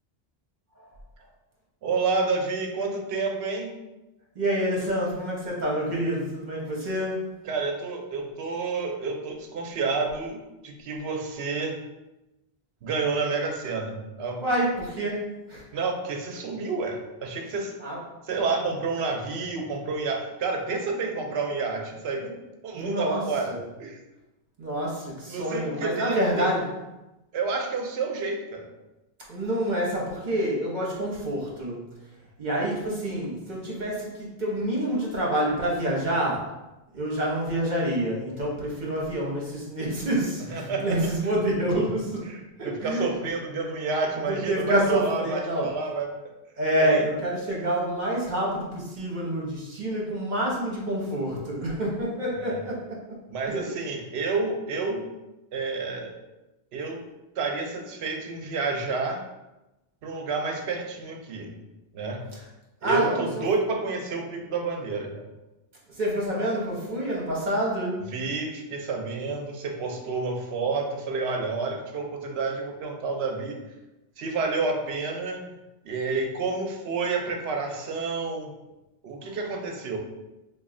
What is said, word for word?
Olá, Davi, quanto tempo, hein? E aí, Alessandro, como é que você tá, meu querido? Tudo bem com você? Cara, eu tô, eu tô, eu tô desconfiado de que você ganhou na Mega Sena. Ah, Uai, por quê? não, porque você sumiu, ué. Achei que você, Ah, sei lá, comprou um navio, comprou um iate. Cara, pensa bem em comprar um iate, isso aí, todo mundo tava nossa, fora. nossa, que Não sei sonho. porque Mas na tem, verdade, tem- eu acho que é o seu jeito, cara. não é, sabe por quê? Eu gosto de conforto. E aí, tipo assim, se eu tivesse que ter o mínimo de trabalho pra viajar, eu já não viajaria. Então eu prefiro o avião nesses, nesses, nesses modelos. Você ficar sofrendo dentro do iate, Do que imagina, vai ficar pra lá, vai sofrendo. pra Não. lá, vai. É, eu quero chegar o mais rápido possível no meu destino e com o máximo de conforto. Mas assim, eu, eu, é, eu estaria satisfeito em viajar para um lugar mais pertinho aqui, né? Ah, Eu tô não. doido para conhecer o Pico da Bandeira, cara. Você ficou sabendo que eu fui ano passado? Vi, fiquei sabendo, você postou uma foto, falei, olha, na hora que tiver oportunidade eu vou perguntar ao Davi se valeu a pena e como foi a preparação, o que que aconteceu.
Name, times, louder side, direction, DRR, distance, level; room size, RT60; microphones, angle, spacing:
voice 1, 1.8-3.8 7.5-11.8 12.8-14.5 15.7-17.7 18.3-22.4 22.6-24.0 25.3-26.5 27.3-28.7 40.5-41.3 41.7-41.9 42.3-46.2 46.8-47.1 52.4-52.6 53.3-55.1 55.5-56.1 56.7-57.0 57.4-59.2 60.0-61.5 61.9-62.3 62.8-65.2 68.1-73.6 74.2-75.5 75.8-78.5 79.0-80.0, right 4 dB, 80° right, 3 dB, 0.9 m, -29 dB
voice 2, 4.3-7.3 14.4-15.6 17.8-18.0 22.7-23.6 24.6-26.6 29.3-31.8 32.4-36.5 36.9-42.2 42.6-43.1 44.1-45.7 46.6-52.9 53.5-53.7 62.3-62.4 62.8-63.4 65.9-68.0, right 1 dB, 45° right, -3 dB, 1.0 m, -27 dB
3.0 x 2.6 x 3.7 m, 1.0 s
omnidirectional pair, 1.1 m